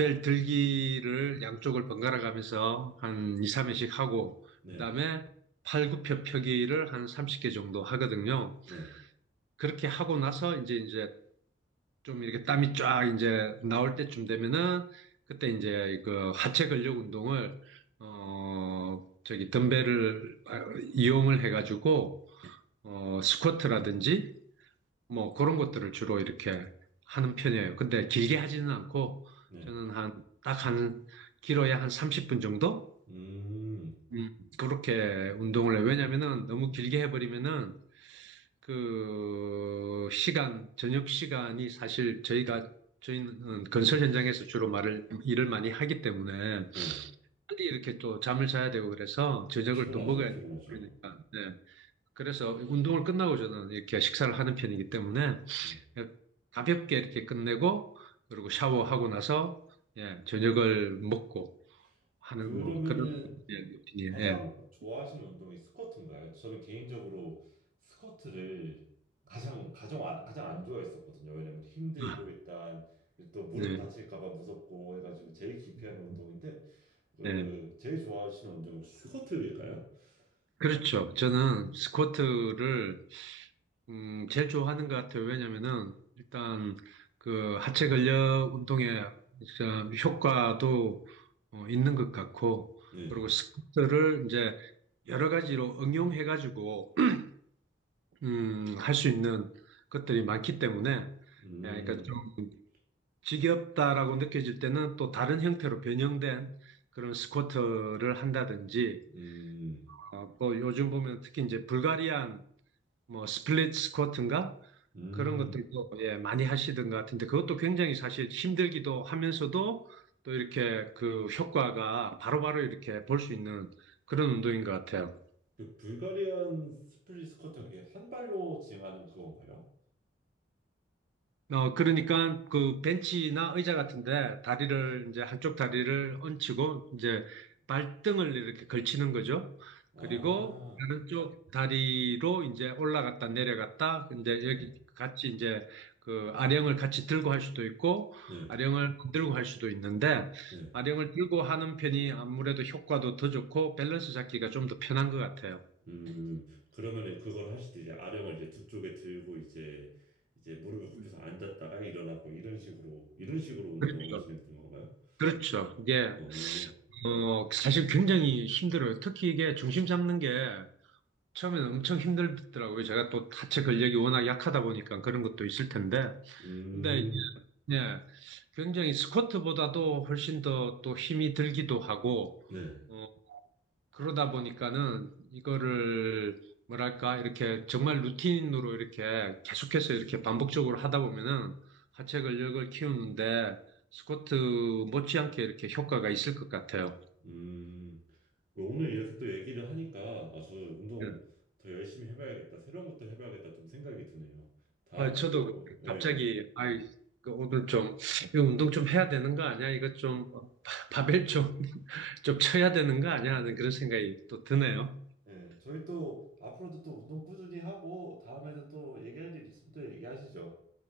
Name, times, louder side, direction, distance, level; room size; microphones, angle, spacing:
voice 1, 0.0-4.3 4.7-5.2 5.7-8.8 9.6-11.1 12.0-22.1 22.4-22.6 22.8-24.3 25.1-26.7 27.1-29.2 29.7-30.1 30.4-32.8 34.1-34.3 34.6-37.7 38.0-38.4 38.7-42.7 43.0-47.1 47.5-50.3 50.7-51.6 52.2-56.1 56.5-59.5 60.0-61.5 62.2-63.1 63.5-64.4 72.0-72.2 73.5-73.8 77.2-77.5 80.6-83.5 83.9-85.9 86.3-87.0 87.3-91.2 91.5-92.7 93.1-93.5 93.7-94.7 95.1-97.3 98.2-99.5 99.9-101.1 101.6-102.6 103.2-106.5 107.0-109.0 110.0-112.4 113.1-114.6 115.2-123.7 124.1-125.1 131.5-140.5 140.8-144.7 145.0-155.6 161.0-161.1 163.8-164.2 165.2-166.7 167.0-170.7 171.4-176.5 176.7-177.3 177.7-182.3 182.9-183.4 183.9-186.3 186.7-191.5 192.0-193.6 193.9-197.0 201.0-201.2 205.0-205.5 205.9-206.9 207.2-215.0, right 6 dB, 75° right, 0.3 m, -31 dB
voice 2, 4.6-5.0 8.7-9.0 29.5-29.7 33.1-34.0 46.7-47.1 49.7-50.9 55.6-55.8 62.3-63.3 64.1-64.5 64.8-67.4 67.8-68.8 69.2-72.8 73.2-80.2 92.9-93.2 101.4-102.1 109.1-109.9 114.9-115.6 125.6-126.8 127.1-129.6 139.9-140.8 144.5-144.7 148.3-148.6 150.5-150.8 155.9-159.9 160.4-165.2 166.1-166.7 176.4-177.2 182.5-182.9 197.2-198.0 198.6-201.2 201.6-204.5 204.9-206.3 215.3-220.5, right 1 dB, 50° right, 0.7 m, -41 dB
4.7 x 2.1 x 4.7 m
head